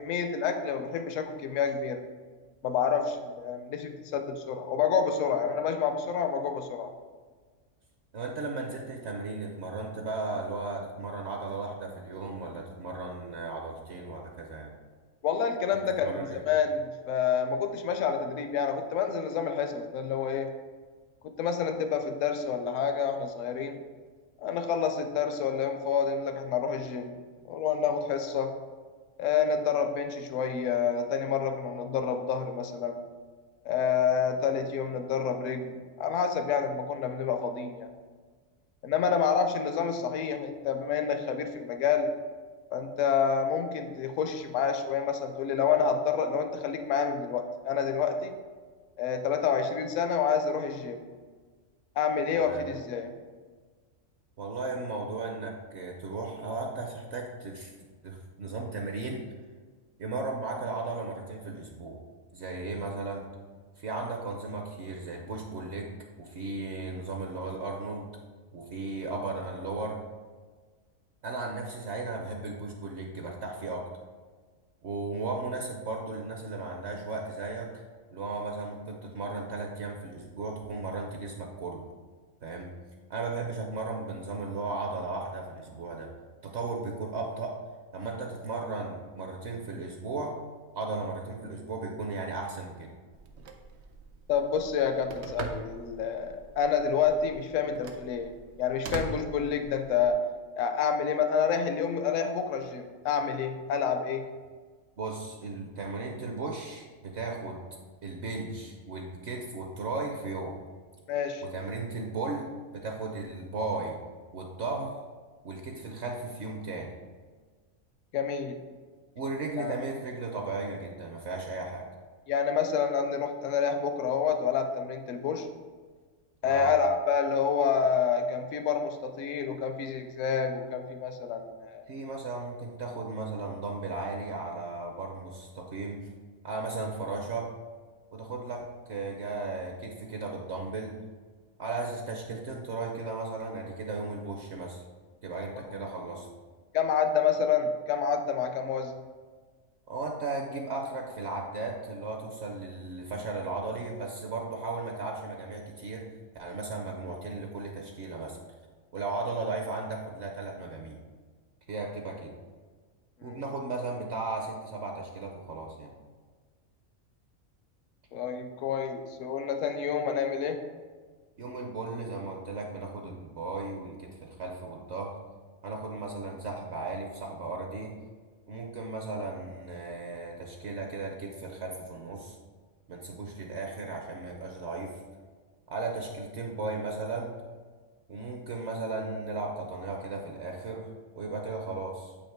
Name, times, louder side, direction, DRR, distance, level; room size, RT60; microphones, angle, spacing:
voice 1, 0.0-2.0 2.6-6.9 15.2-20.5 21.2-23.8 24.4-27.1 27.5-28.6 29.2-33.0 33.6-37.9 38.8-42.1 42.7-48.3 49.0-51.1 52.0-53.1 94.3-98.3 98.6-100.3 100.6-104.3 111.1-111.5 118.1-118.6 119.6-119.7 122.3-125.5 126.4-131.8 146.7-149.0 163.2-163.4 168.1-170.6, left 6 dB, 75° left, 7 dB, 0.9 m, -28 dB
voice 2, 8.1-14.7 16.0-16.4 52.3-52.6 54.4-57.7 58.0-59.3 60.0-62.0 62.3-63.3 63.8-68.1 68.5-70.0 71.2-73.9 74.8-77.8 78.1-81.9 82.4-82.7 83.1-86.1 86.4-87.6 87.9-90.4 90.7-92.9 105.0-107.6 108.0-110.6 111.4-114.0 114.3-115.0 115.4-116.9 119.2-121.9 126.4-126.7 131.9-136.1 136.4-137.5 138.1-141.0 141.6-144.8 145.2-146.3 149.9-156.1 156.3-158.4 158.9-161.0 161.7-162.4 163.2-165.9 171.4-175.2 175.6-178.0 178.5-182.4 182.9-185.0 185.7-187.4 188.1-190.9 191.2-192.1, right 3 dB, 60° right, 1 dB, 0.9 m, -36 dB
Telephone, 93.1-100.1, right 4 dB, 80° right, 1.1 m, -42 dB
8.6 x 2.9 x 4.4 m, 1.5 s
omnidirectional pair, 1.4 m